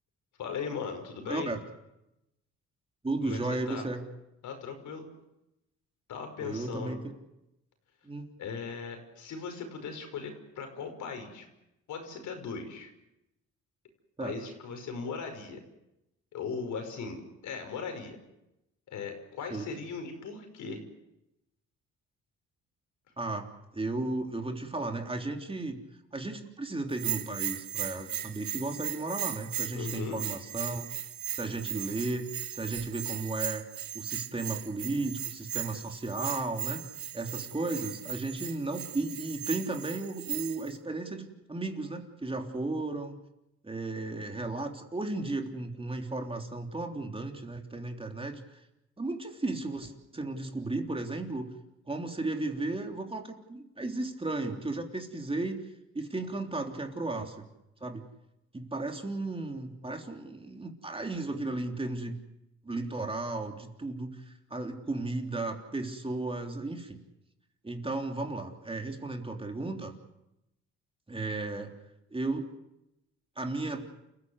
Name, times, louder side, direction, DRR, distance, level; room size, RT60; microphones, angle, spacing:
voice 1, 0.4-1.5 3.2-3.9 4.4-5.1 6.1-7.0 8.4-11.5 11.9-12.9 14.2-15.6 16.3-18.2 18.9-20.8 29.7-30.2, left 5 dB, 75° left, 5 dB, 5.6 m, -38 dB
voice 2, 1.3-1.6 3.0-4.0 6.4-7.1 8.0-8.3 14.2-14.3 19.5-19.7 23.2-23.5 23.7-25.8 26.1-30.8 31.4-33.6 33.9-36.8 37.1-43.2 43.6-48.6 49.0-51.5 51.9-55.6 55.9-57.5 57.8-58.0 58.5-62.2 62.6-67.0 67.6-69.9 71.1-71.7 72.1-72.5 73.4-73.9, right 2 dB, 20° right, 3 dB, 3.4 m, -34 dB
Bell, 26.9-40.7, right 10 dB, 70° right, 1.8 m, -37 dB
29.0 x 15.5 x 8.1 m, 0.88 s
cardioid pair, 90°, 30 cm